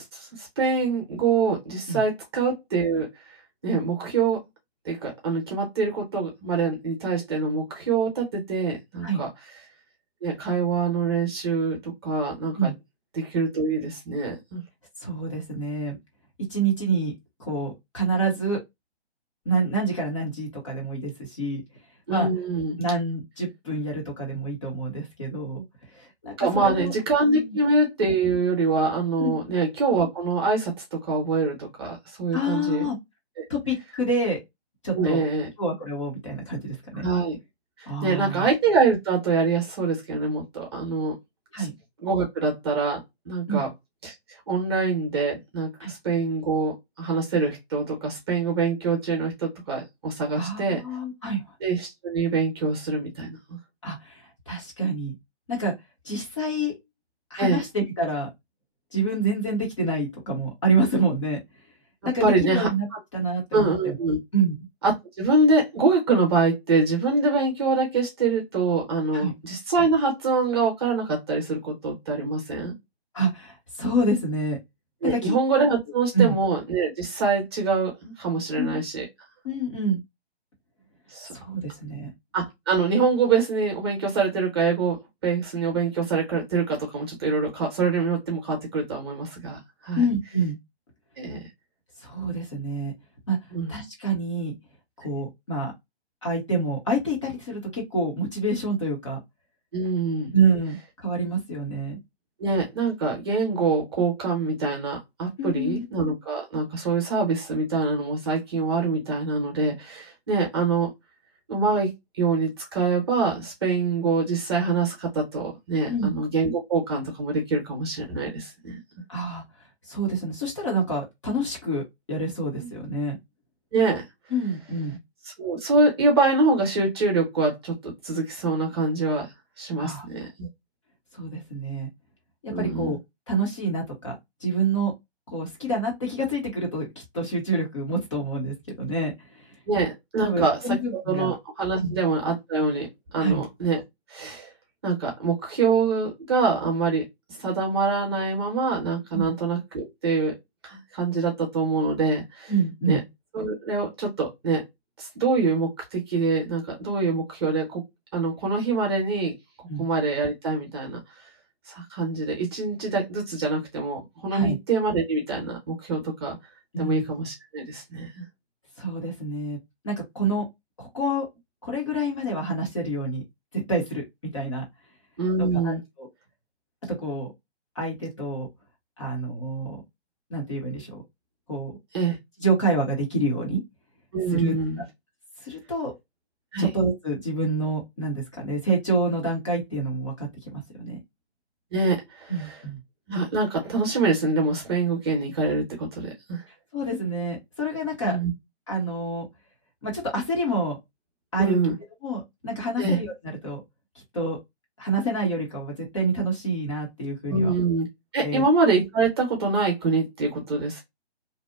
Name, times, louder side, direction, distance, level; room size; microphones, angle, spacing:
voice 1, 0.0-3.1 3.6-4.4 4.8-9.3 10.2-12.7 13.1-14.6 22.1-22.8 26.4-32.9 33.4-33.5 34.9-35.5 36.9-37.4 37.8-41.2 41.6-41.7 42.0-43.7 44.0-44.1 44.5-50.8 51.6-53.6 57.4-57.6 62.2-62.7 63.5-64.2 64.8-72.8 75.0-79.1 81.1-81.3 82.3-90.0 91.2-91.4 93.5-93.8 99.7-100.3 102.4-110.9 111.5-118.8 122.6-122.7 123.7-124.0 125.4-130.5 132.5-133.0 139.7-140.6 140.9-142.9 143.1-143.8 144.1-144.5 144.8-147.1 147.4-150.3 150.6-152.5 152.9-153.0 153.3-154.7 155.0-157.8 158.1-159.4 159.8-161.0 161.7-166.4 166.8-168.2 175.2-175.8 181.9-182.2 184.1-184.8 186.5-186.7 191.7-192.5 193.1-196.4 198.0-198.3 201.4-201.7 202.8-203.0 207.3-207.9 208.1-210.8, right 4 dB, 25° right, 0.8 m, -25 dB
voice 2, 15.0-16.0 16.5-17.1 17.5-18.6 19.5-21.6 22.1-22.3 22.8-25.6 25.9-26.9 27.3-27.6 29.2-29.4 32.3-33.0 33.5-34.4 34.8-35.2 35.6-37.1 37.9-38.5 41.5-41.7 43.5-43.6 45.8-45.9 50.4-51.4 53.8-55.1 55.5-55.7 56.0-56.8 57.3-58.3 58.9-61.4 62.0-62.9 63.1-63.9 64.3-64.5 69.1-69.3 73.1-74.6 75.0-75.3 76.1-76.3 78.6-78.8 79.4-80.0 81.3-82.1 90.0-90.6 92.0-92.9 93.3-93.4 93.7-94.5 95.0-95.7 96.2-99.2 100.3-102.0 105.4-105.9 115.9-116.1 119.1-119.4 119.9-121.8 122.1-123.2 124.3-125.0 129.8-130.1 131.1-131.9 132.4-133.0 133.3-134.1 134.4-134.9 135.3-136.9 137.1-139.5 140.2-141.3 141.8-142.0 143.2-143.4 149.1-149.3 152.5-153.0 159.7-159.9 164.3-164.6 166.7-167.0 168.8-169.6 169.8-170.4 170.8-171.3 171.6-173.2 173.7-174.0 174.3-174.6 175.4-176.1 177.0-177.3 177.8-178.5 179.0-179.8 180.3-181.0 181.5-181.7 182.4-183.6 184.3-184.5 185.4-185.9 186.6-191.0 192.3-192.8 196.7-198.2 198.7-199.2 199.8-200.8 201.3-201.6 202.0-203.6 204.1-204.4 204.8-207.5 208.2-208.5, right 2 dB, 30° left, 0.6 m, -27 dB
2.6 x 2.0 x 2.3 m
figure-of-eight pair, 145°, 34 cm